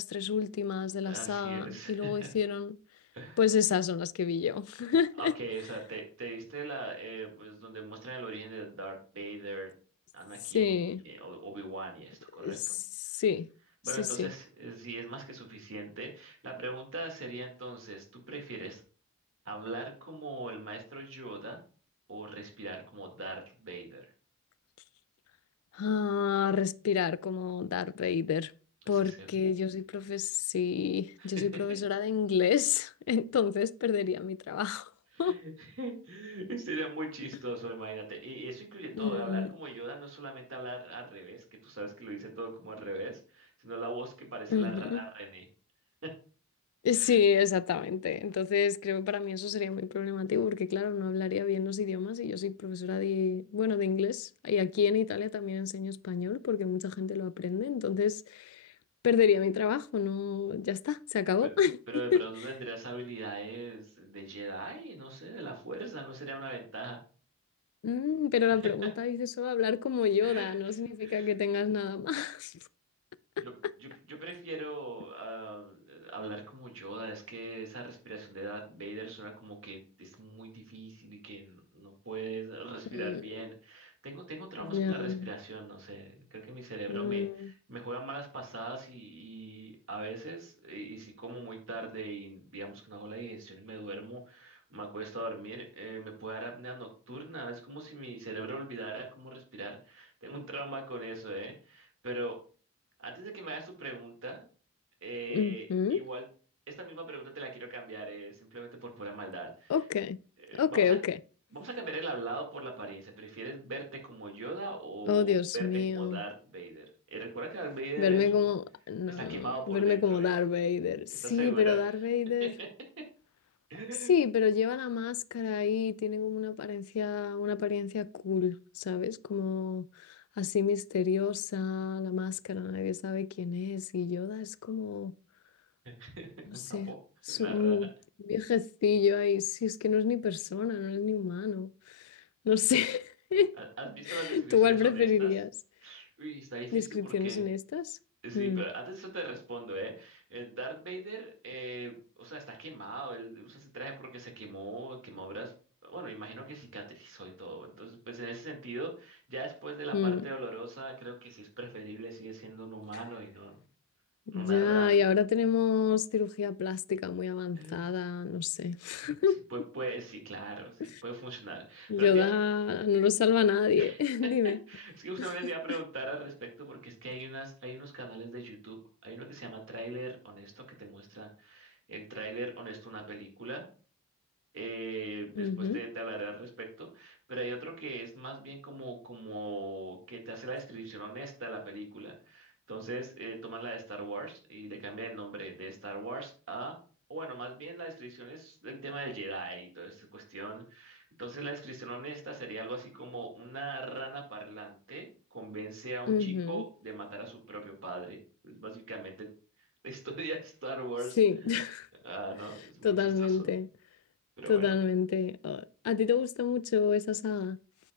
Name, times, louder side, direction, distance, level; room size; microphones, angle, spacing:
voice 1, 0.0-2.8 3.4-5.3 10.5-11.0 12.4-12.6 13.1-13.5 14.0-14.3 25.7-28.5 28.9-34.9 35.2-35.4 39.0-39.5 44.5-45.0 46.8-58.7 59.0-61.8 62.1-62.2 67.8-72.5 73.4-73.5 82.9-83.2 84.6-85.3 86.9-87.5 105.3-106.0 109.7-110.2 110.5-111.2 115.1-116.2 118.0-122.5 124.1-129.9 130.4-135.1 136.5-136.9 137.3-137.9 138.2-141.7 142.4-143.5 144.1-145.5 146.7-147.9 148.3-148.6 159.9-160.3 164.3-169.4 171.9-174.6 175.2-175.3 185.4-185.8 206.1-206.6 211.2-211.9 212.8-213.7 214.5-217.6, left 7 dB, 85° left, 0.3 m, -29 dB
voice 2, 1.0-2.3 3.1-3.4 5.2-9.7 10.1-10.8 11.0-12.8 13.8-18.8 19.5-21.6 22.1-24.1 28.9-29.3 31.2-31.6 35.1-35.5 35.8-45.4 46.0-46.1 46.9-47.2 61.9-67.0 70.2-70.6 71.0-71.3 73.4-73.5 73.8-102.4 103.0-104.5 105.0-106.2 106.7-109.7 110.5-111.0 111.5-116.9 117.1-118.4 119.1-120.3 121.1-121.9 122.4-122.7 123.7-124.2 135.8-137.0 137.3-137.9 143.6-145.3 145.8-147.4 148.2-155.5 155.8-163.5 164.3-164.9 167.5-167.9 169.0-169.1 169.5-172.3 173.8-174.0 174.7-183.6 184.5-196.8 197.1-208.2 208.4-209.3 209.8-211.2 212.0-213.5 214.4-214.8, right 2 dB, 65° right, 2.0 m, -41 dB
9.0 x 6.9 x 2.3 m
head